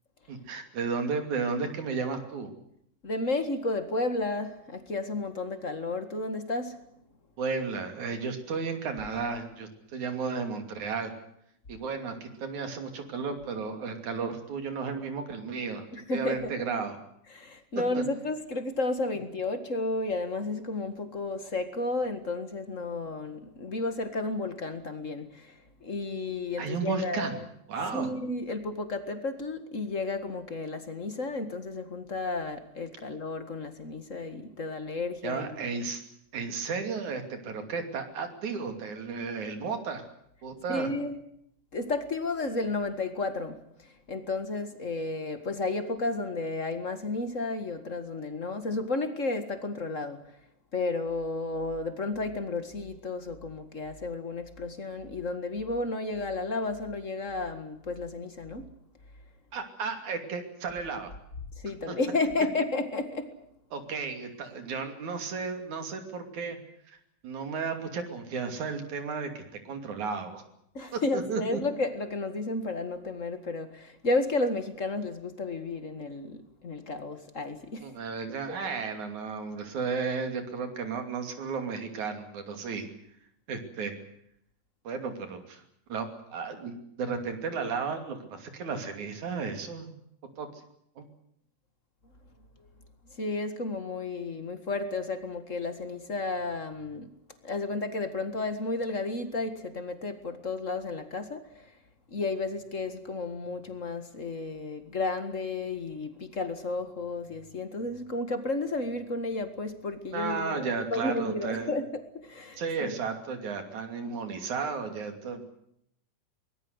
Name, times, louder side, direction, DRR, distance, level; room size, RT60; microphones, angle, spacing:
voice 1, 0.3-2.5 7.4-11.1 11.7-15.9 16.1-17.0 17.9-18.0 26.6-27.4 27.7-28.1 35.2-36.0 36.3-40.0 40.4-40.9 59.5-61.1 61.9-62.0 63.7-66.6 66.9-67.0 67.2-70.4 70.9-71.6 77.8-82.9 83.5-83.9 84.8-85.6 85.9-90.0 90.4-90.5 91.0-91.1 110.1-111.7 112.6-115.4, right 5 dB, 70° right, 6 dB, 4.1 m, -33 dB
voice 2, 3.0-6.8 15.9-16.5 17.3-27.4 27.9-35.6 40.7-41.1 41.7-50.2 50.7-58.7 61.6-63.3 70.7-77.9 93.2-97.1 97.4-101.7 102.1-112.9, left 2 dB, 30° left, 9 dB, 1.7 m, -32 dB
24.0 x 20.5 x 8.1 m, 0.73 s
omnidirectional pair, 3.6 m